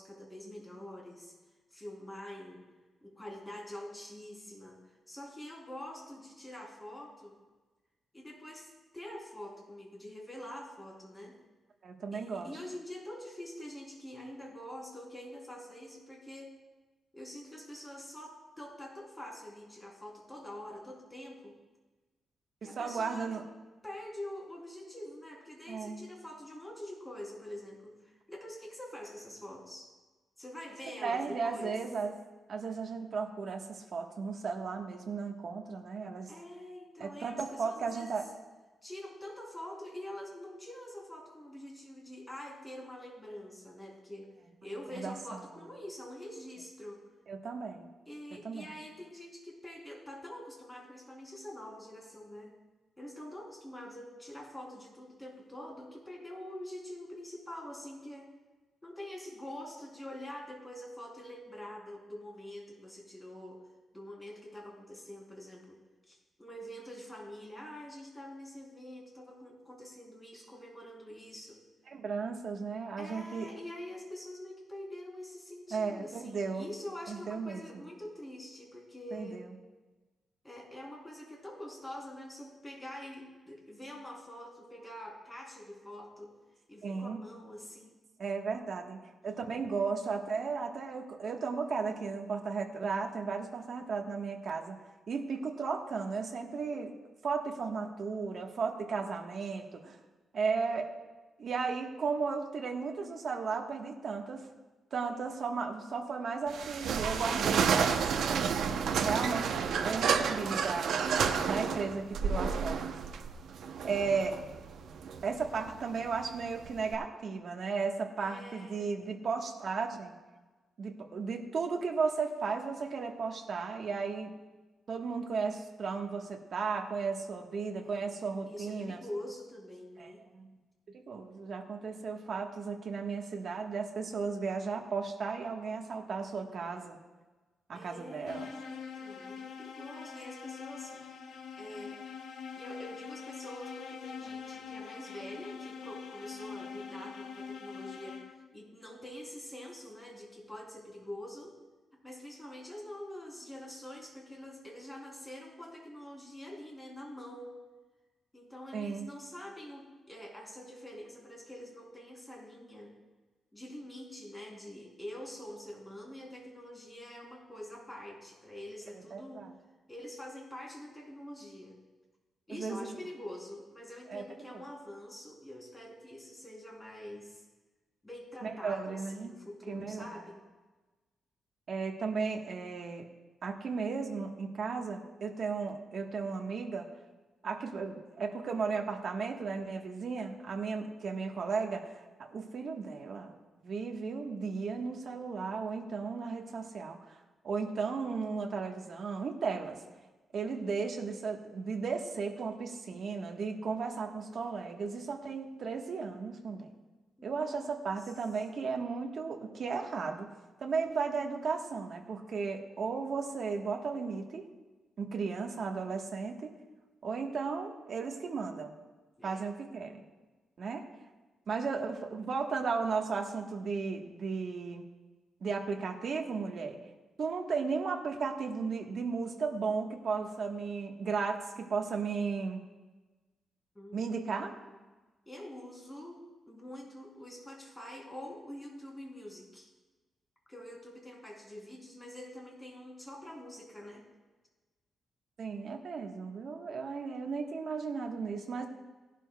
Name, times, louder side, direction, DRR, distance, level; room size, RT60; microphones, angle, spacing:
voice 1, 0.0-1.3 1.7-2.6 3.0-7.4 8.1-11.4 12.1-16.5 17.1-21.5 22.6-23.3 23.8-29.9 30.4-31.7 36.3-38.2 38.8-44.3 44.6-47.0 48.1-52.5 53.0-58.3 58.8-63.6 63.9-65.8 66.1-71.6 73.0-79.4 80.4-86.3 86.7-88.0 118.2-118.9 127.8-130.2 137.7-141.1 141.6-142.0 142.5-151.6 152.0-157.5 158.3-162.9 163.5-169.5 169.9-171.8 172.5-177.4 178.0-180.4 207.2-207.8 219.2-219.4 233.7-234.8 235.2-239.7 240.5-244.0, left 1 dB, 10° left, -2 dB, 3.3 m, -46 dB
voice 2, 11.8-12.7 22.6-23.4 25.7-26.0 30.9-32.1 32.5-36.3 37.0-38.3 44.7-45.7 47.3-47.9 48.3-48.7 71.9-73.5 75.7-76.7 77.1-77.8 79.1-79.5 86.8-87.2 88.2-89.0 89.2-94.8 95.1-96.9 97.2-100.0 100.3-100.9 101.4-104.5 104.9-108.5 108.9-111.1 111.4-113.0 113.8-114.4 115.2-120.1 120.8-124.3 124.9-129.0 130.0-130.5 130.9-137.0 137.7-138.5 158.7-159.1 168.9-169.6 172.5-173.0 174.1-174.7 178.4-179.3 179.6-180.3 181.7-183.1 183.4-186.9 187.4-193.3 193.6-197.2 197.4-199.8 200.3-206.7 207.2-210.3 210.6-214.5 215.0-216.6 217.0-218.7 219.2-220.0 220.6-220.8 221.5-224.8 225.4-226.8 227.2-232.6 233.9-234.5 245.4-248.7, right 5 dB, 55° right, 2 dB, 1.3 m, -35 dB
sound 1, 106.5-117.0, right 6 dB, 85° right, 0.7 m, -31 dB
sound 2, 138.3-148.6, left 6 dB, 80° left, 0.8 m, -44 dB
17.5 x 11.5 x 2.3 m, 1.2 s
cardioid pair, 130°, 0 cm